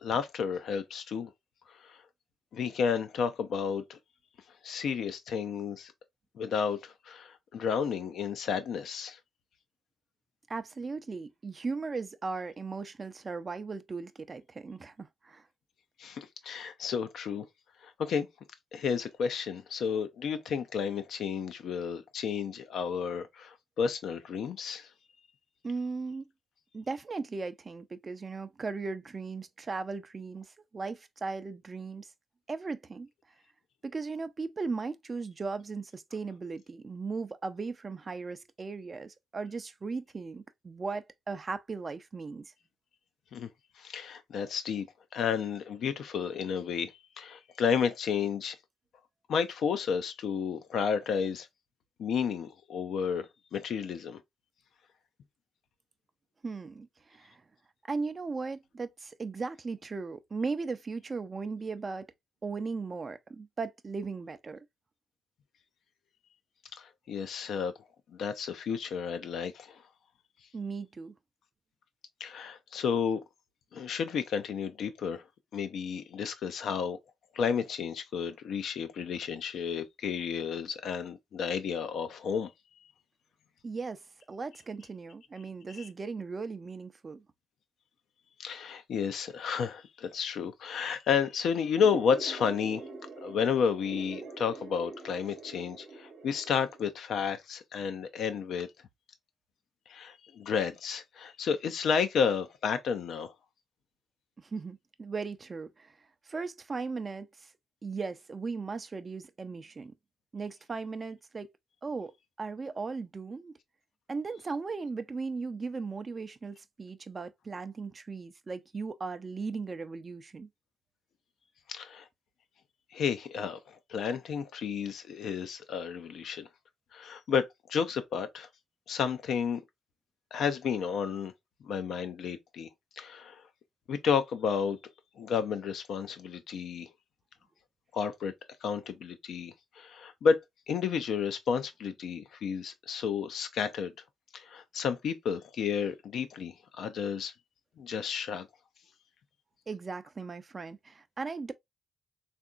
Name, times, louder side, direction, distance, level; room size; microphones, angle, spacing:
voice 1, 0.0-1.3 1.7-2.0 2.5-4.0 4.6-5.9 6.4-9.2 16.0-17.5 17.8-18.3 18.7-24.9 43.3-43.5 43.8-44.9 45.1-48.6 49.3-51.5 52.0-54.2 66.8-67.7 68.1-69.8 72.2-73.2 73.7-75.2 75.5-77.0 77.3-82.5 85.8-85.9 88.4-92.8 93.2-98.7 99.9-103.3 121.7-122.1 122.9-126.5 126.9-128.5 128.9-129.6 130.3-131.3 131.6-132.7 133.0-133.4 133.9-134.8 135.2-136.9 137.9-138.3 138.6-143.9 144.3-147.3 147.8-148.5, left 6 dB, 70° left, 0.5 m, -32 dB
voice 2, 10.5-15.4 25.6-26.3 26.7-32.1 32.5-33.1 33.8-42.5 56.4-57.4 57.9-62.1 62.4-64.7 70.5-71.1 83.6-84.0 84.3-87.2 104.4-105.9 106.3-107.5 107.8-109.9 110.3-111.5 111.8-112.1 112.4-113.5 114.1-120.5 149.7-151.5, right 4 dB, 40° right, 0.5 m, -37 dB
sound 1, 91.8-96.8, right 4 dB, 60° right, 0.9 m, -45 dB
3.5 x 2.5 x 2.4 m
hypercardioid pair, 45°, 0 cm